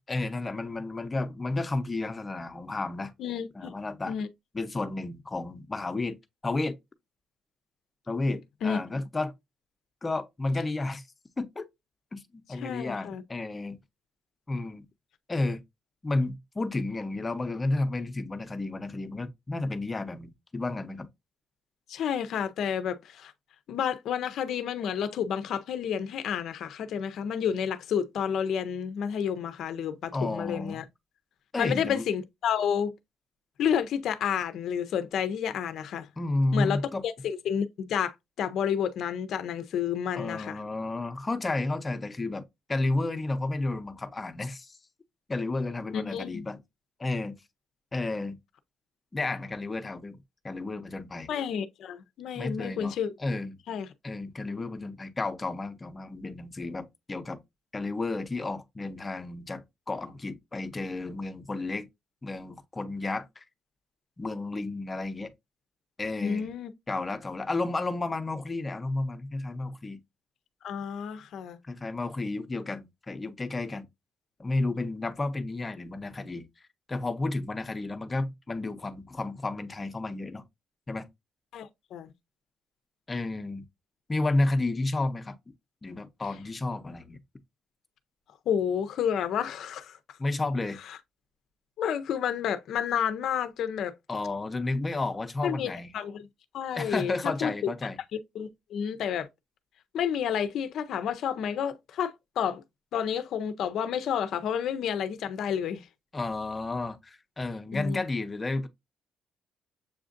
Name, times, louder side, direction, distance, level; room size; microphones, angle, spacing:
voice 1, 0.1-3.1 3.5-4.1 4.5-6.2 6.4-6.8 8.1-9.3 10.0-11.0 11.4-11.7 12.1-12.2 12.5-13.8 14.5-14.9 15.3-15.6 16.0-21.1 30.1-30.8 31.5-32.0 36.2-37.0 40.2-42.4 42.7-44.8 45.3-46.6 47.0-47.4 47.9-48.4 49.1-50.2 50.4-51.3 52.3-53.6 54.0-57.4 57.7-61.9 62.2-63.4 64.2-65.3 66.0-66.5 66.9-70.0 71.7-73.9 74.4-76.5 76.9-80.4 80.9-81.1 83.1-83.7 84.1-85.4 85.8-87.2 90.2-90.8 94.1-95.9 96.8-98.0 106.1-108.7, left 2 dB, 25° left, 0.6 m, -32 dB
voice 2, 3.2-3.7 4.1-4.3 8.6-8.8 12.6-13.2 21.9-23.3 23.7-30.9 31.6-32.9 33.6-36.1 36.5-40.6 45.9-46.5 51.3-53.1 53.7-53.9 66.2-66.7 70.6-71.6 81.5-82.1 88.5-90.0 91.8-93.9 95.4-96.3 96.5-97.5 98.4-99.3 99.9-102.6 102.9-105.9 107.7-108.0, left 8 dB, 75° left, 0.5 m, -30 dB
7.0 x 2.5 x 2.5 m
cardioid pair, 90°, 0 cm